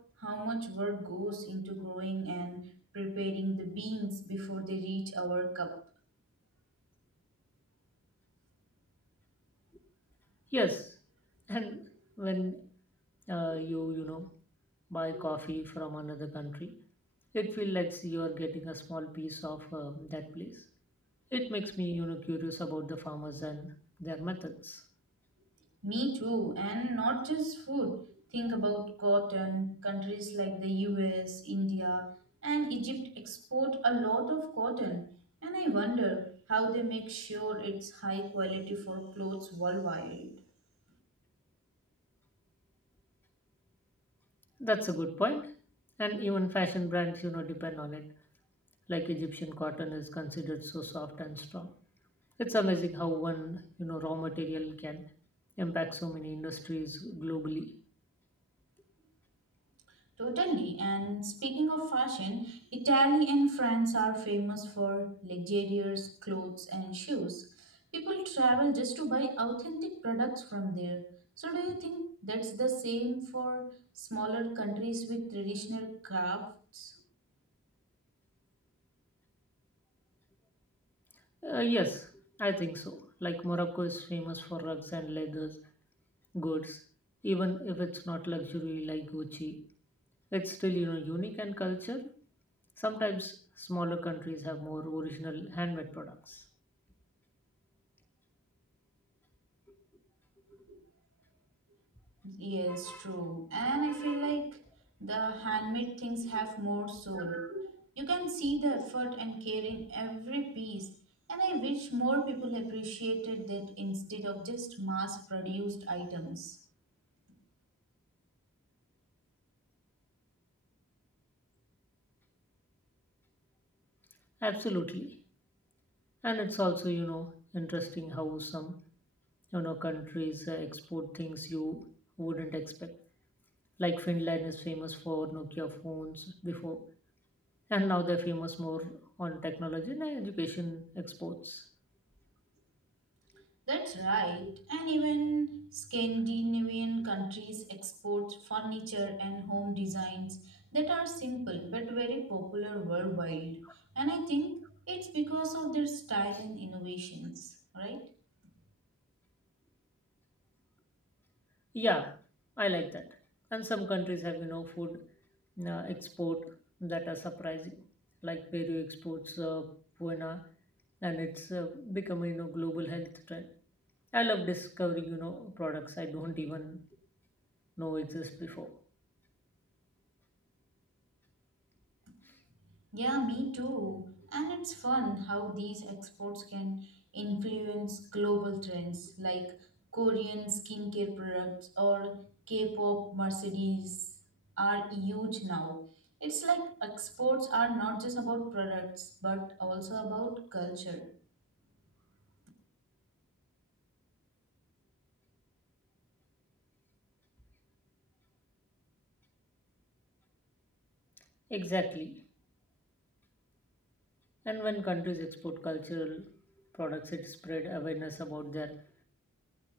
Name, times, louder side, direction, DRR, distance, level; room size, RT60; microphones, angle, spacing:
voice 1, 0.0-2.7 2.9-5.8 13.5-13.6 19.7-19.8 25.8-28.0 28.3-32.1 32.4-35.0 35.4-40.3 60.2-76.9 100.7-100.8 102.2-104.6 105.0-110.8 111.3-116.6 143.7-153.6 153.9-154.5 154.9-158.0 182.9-189.5 189.9-192.2 192.5-194.0 194.6-195.8 196.2-201.0, right 2 dB, 65° right, 7 dB, 6.1 m, -33 dB
voice 2, 10.5-10.9 11.5-11.8 12.2-12.6 13.3-14.3 14.9-16.7 17.3-20.6 21.3-23.7 24.0-24.8 44.6-45.5 46.0-48.0 48.9-51.7 52.4-55.0 55.6-57.7 81.4-82.1 82.4-85.6 86.3-86.8 87.2-89.6 90.3-92.0 92.8-96.4 102.7-103.0 103.9-104.3 124.4-125.1 126.2-127.3 127.5-128.7 129.5-131.8 132.2-132.9 133.8-136.8 137.7-141.6 161.7-162.1 162.6-163.0 163.5-165.0 165.6-166.4 166.8-167.8 168.2-169.6 170.0-170.4 171.0-173.5 174.1-176.8 177.8-178.7 211.5-212.1 214.4-216.2 216.7-218.7, equal, 10° left, 3 dB, 2.5 m, -35 dB
29.5 x 16.0 x 2.7 m, 0.39 s
head